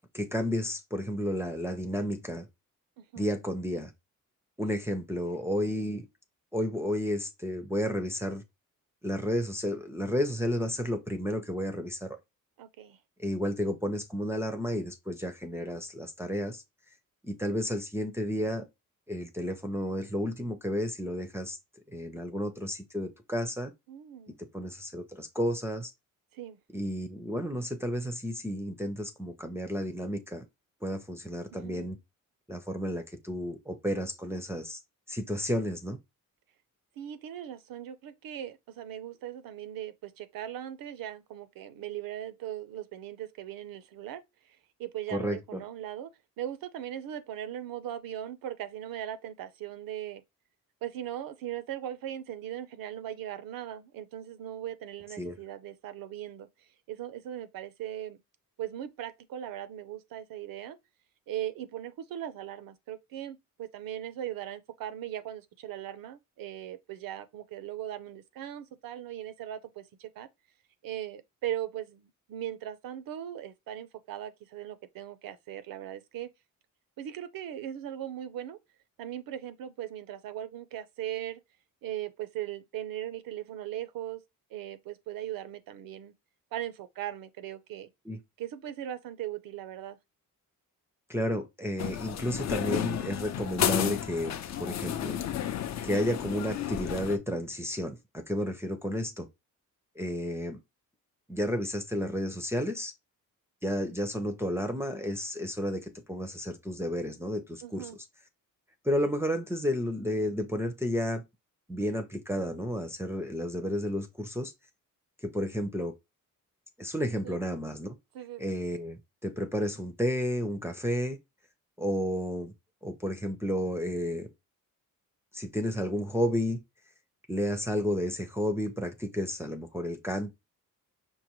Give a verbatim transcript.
que cambies, por ejemplo, la la dinámica Ujú. día con día. Un ejemplo, hoy hoy hoy, este, voy a revisar las redes socia las redes sociales va a ser lo primero que voy a revisar hoy. Okey. E igual te digo, pones como una alarma y después ya generas las tareas, y tal vez al siguiente día el teléfono es lo último que ves y lo dejas en algún otro sitio de tu casa y Mm, te pones a hacer otras cosas. sí. Y bueno, no sé, tal vez así si intentas como cambiar la dinámica, pueda funcionar Ujú. también la forma en la que tú operas con esas situaciones, ¿no? Sí, tienes razón. Yo creo que, o sea, me gusta eso también de, pues, checarlo antes, ya como que me libré de todos los pendientes que vienen en el celular y, pues, ya lo dejo, ¿no?, Correcto. a un lado. Me gusta también eso de ponerlo en modo avión, porque así no me da la tentación de, pues, si no si no está el wifi encendido, en general no va a llegar nada, entonces no voy a tener la Así es. necesidad de estarlo viendo. Eso eso me parece, pues, muy práctico, la verdad me gusta esa idea, eh, y poner justo las alarmas. Creo que, pues, también eso ayudará a enfocarme, ya cuando escuche la alarma, eh, pues, ya como que luego darme un descanso, tal, ¿no? Y en ese rato, pues, sí checar, eh, pero, pues, mientras tanto, estar enfocada quizás en lo que tengo que hacer. La verdad es que, pues sí, creo que eso es algo muy bueno. También, por ejemplo, pues, mientras hago algún quehacer, eh, pues, el tener el teléfono lejos, eh, pues, puede ayudarme también para enfocarme. Creo que Sí. que eso puede ser bastante útil, la verdad. Claro, eh, incluso también es recomendable que, por ejemplo, que haya como una actividad de transición. ¿A qué me refiero con esto? Eh, ya revisaste las redes sociales, ya ya sonó tu alarma, es es hora de que te pongas a hacer tus deberes, ¿no?, de tus Ujú. cursos. Pero a lo mejor antes del de de ponerte ya bien aplicada, ¿no?, a hacer los deberes de los cursos, que, por ejemplo, es un ejemplo Ujú. nada más, ¿no?, Sí, sí, sí. eh, te prepares un té, un café, o o, por ejemplo, eh, si tienes algún hobby, leas algo de ese hobby, practiques a lo mejor el can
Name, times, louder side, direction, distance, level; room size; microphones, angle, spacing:
voice 1, 0.1-2.5 3.2-3.9 4.6-6.1 6.5-8.4 9.0-12.2 13.2-16.6 17.2-18.7 19.1-21.6 21.9-23.7 24.4-25.9 26.7-30.4 30.8-32.0 32.5-34.8 35.1-36.0 45.1-45.6 55.2-55.4 88.1-88.2 91.1-94.3 94.6-95.2 95.8-99.3 100.0-100.6 101.3-102.9 103.6-107.9 108.8-111.2 111.7-114.5 115.2-115.9 116.8-117.9 118.4-121.2 121.8-122.5 122.8-124.3 125.3-126.6 127.3-130.3, equal, 10° right, 0.4 m, -32 dB
voice 2, 3.0-3.3 12.6-13.0 23.9-24.4 26.3-26.6 31.5-32.0 37.0-44.2 44.8-46.1 46.4-50.2 50.8-56.5 56.9-58.2 58.6-60.8 61.3-70.3 70.8-76.3 77.0-78.6 79.0-81.4 81.8-84.2 84.5-86.1 86.5-87.9 88.4-90.0 107.6-108.0 117.2-117.4 118.1-118.5, right 11 dB, 85° right, 0.6 m, -39 dB
sound 1, 91.8-97.2, left 10 dB, 55° left, 0.4 m, -32 dB
5.4 x 2.2 x 3.0 m
cardioid pair, 135°, 33 cm